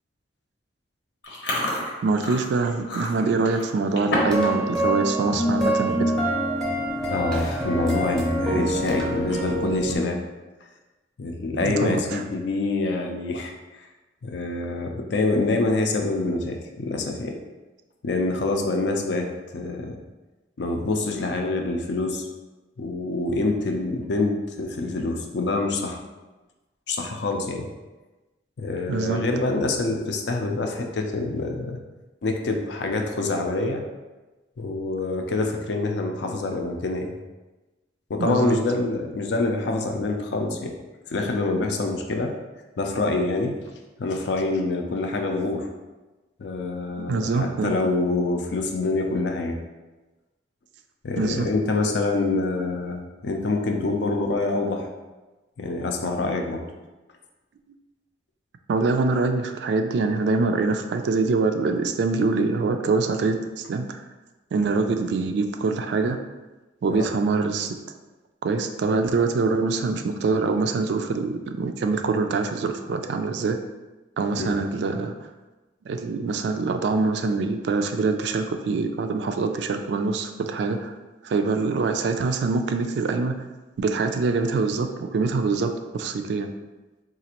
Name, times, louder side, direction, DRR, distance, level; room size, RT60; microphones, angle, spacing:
Chewing mastication, 1.2-4.5 4.8-5.1 5.5-5.8 6.5-6.6 6.8-7.2 7.6-7.7 9.1-9.7, left 1 dB, 85° left, 0.8 m, -30 dB
voice 1, 2.0-6.1 11.6-12.2 28.9-29.2 38.2-38.6 47.0-47.7 51.2-51.5 58.7-64.0 64.5-66.2 66.8-67.7 68.4-73.6 74.2-75.1 75.9-80.9 81.2-83.3 83.8-86.5, right 3 dB, 65° right, 7 dB, 0.3 m, -24 dB
sound 1, 4.1-10.0, right 1 dB, 5° left, 0.6 m, -26 dB
voice 2, 7.1-10.2 11.2-13.8 14.2-17.3 18.0-19.3 19.5-20.0 20.6-22.3 22.8-26.0 26.9-27.7 28.6-31.8 32.2-33.8 34.6-37.2 38.1-40.7 41.1-42.3 42.8-43.5 44.0-45.7 46.4-49.6 51.0-54.9 55.6-56.6 66.9-67.1 74.4-74.5, left 2 dB, 70° left, 3 dB, 0.5 m, -26 dB
4.0 x 2.4 x 2.9 m, 1.2 s
head